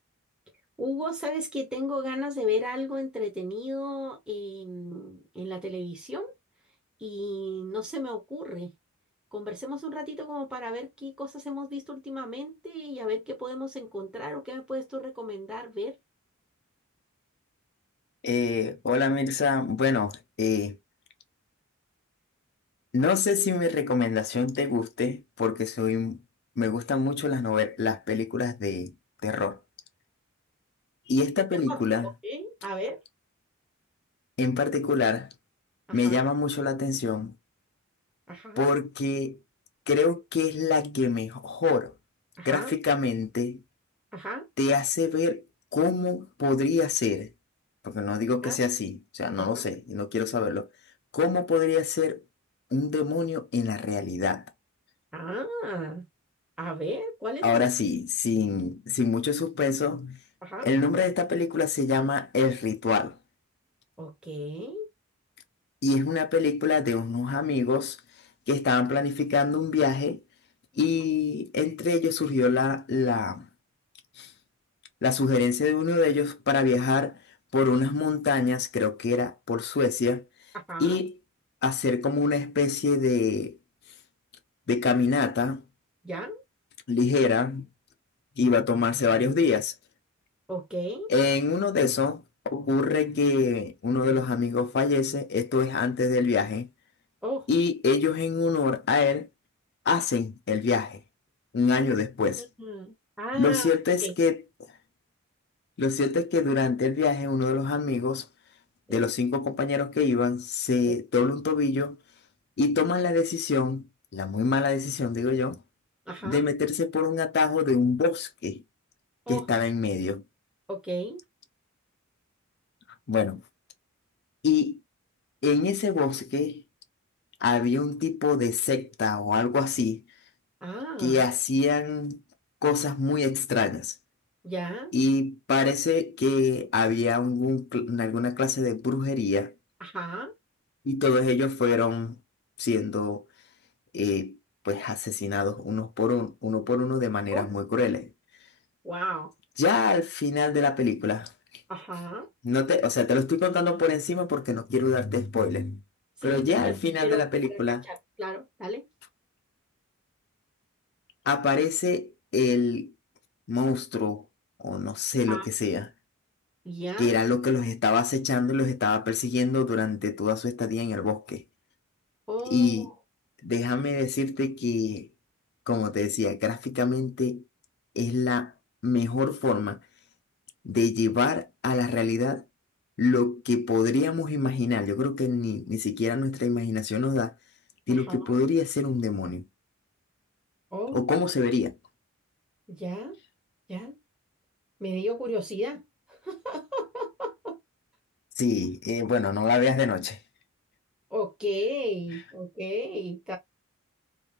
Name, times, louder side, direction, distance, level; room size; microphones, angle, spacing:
voice 1, 0.8-6.3 7.0-8.7 9.3-16.0 31.5-31.8 32.2-33.0 35.9-36.2 38.3-38.7 42.4-42.7 44.1-44.5 48.4-48.6 49.4-49.6 55.1-56.1 56.6-57.7 60.4-60.7 64.0-64.9 80.7-81.0 86.0-86.4 90.5-91.1 97.2-97.5 102.4-103.7 104.0-104.1 108.9-109.1 110.9-111.0 116.1-116.5 119.3-119.5 120.7-121.2 130.6-131.2 134.4-134.9 139.8-140.3 147.3-147.6 148.8-149.3 151.7-152.3 156.2-156.8 157.0-158.9 165.3-165.5 166.6-167.2 172.3-172.9 187.9-188.4 190.7-191.1 192.7-193.2 193.7-194.0 194.8-195.8 196.1-197.6 201.1-203.4, left 1 dB, 5° right, 0.6 m, -34 dB
voice 2, 18.2-20.8 22.9-26.2 26.6-28.9 29.2-29.6 31.1-32.1 34.4-35.3 35.9-37.3 38.6-39.4 39.9-41.9 42.4-43.6 44.6-45.4 45.7-47.3 47.8-50.7 51.1-52.2 52.7-54.4 57.4-60.2 60.6-63.1 65.8-68.0 68.5-70.2 70.8-73.5 74.2-74.3 75.0-77.2 77.5-80.2 80.8-81.1 81.6-83.5 84.7-85.6 86.9-87.7 88.4-89.7 91.1-96.7 97.5-99.3 99.9-101.0 101.5-102.4 103.4-104.4 105.8-108.2 108.9-112.0 112.6-113.8 114.1-115.6 116.2-118.6 119.3-120.2 123.1-123.4 124.4-124.8 125.4-126.6 127.4-130.0 131.0-132.2 132.6-133.9 134.9-139.5 140.9-142.1 142.6-143.2 143.9-144.4 144.6-148.1 149.6-151.3 152.4-155.8 156.2-157.8 161.3-162.9 163.5-164.2 164.6-165.9 167.0-171.4 172.5-172.9 173.4-175.1 175.7-177.4 178.0-178.5 178.8-179.8 180.6-182.4 183.0-187.3 187.9-189.5 190.9-191.7 198.4-200.2, left 5 dB, 50° left, 0.4 m, -25 dB
2.5 x 2.1 x 3.2 m
head